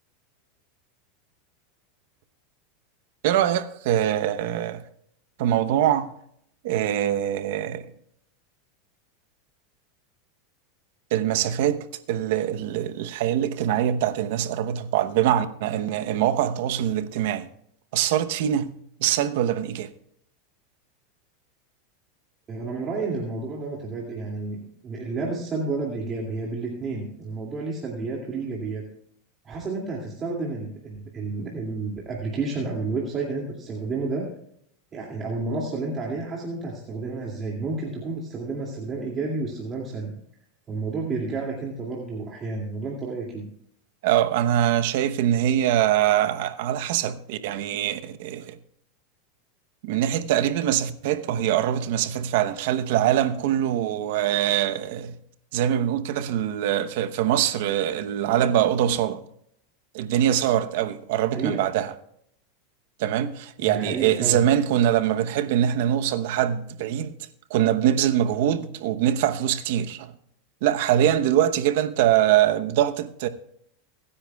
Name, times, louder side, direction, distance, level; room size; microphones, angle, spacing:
voice 1, 3.2-4.8 5.4-6.1 6.6-7.9 11.1-17.5 17.9-19.9 44.0-48.6 49.8-55.2 55.5-59.2 59.9-61.9 63.0-67.1 67.5-70.1 70.6-73.3, right 11 dB, 70° right, 0.9 m, -23 dB
voice 2, 22.5-24.6 24.8-28.8 29.4-34.3 34.9-40.1 40.7-43.5 61.3-61.6 63.6-64.4, right 3 dB, 25° right, 2.5 m, -30 dB
24.5 x 10.0 x 2.3 m
supercardioid pair, 135°, 0 cm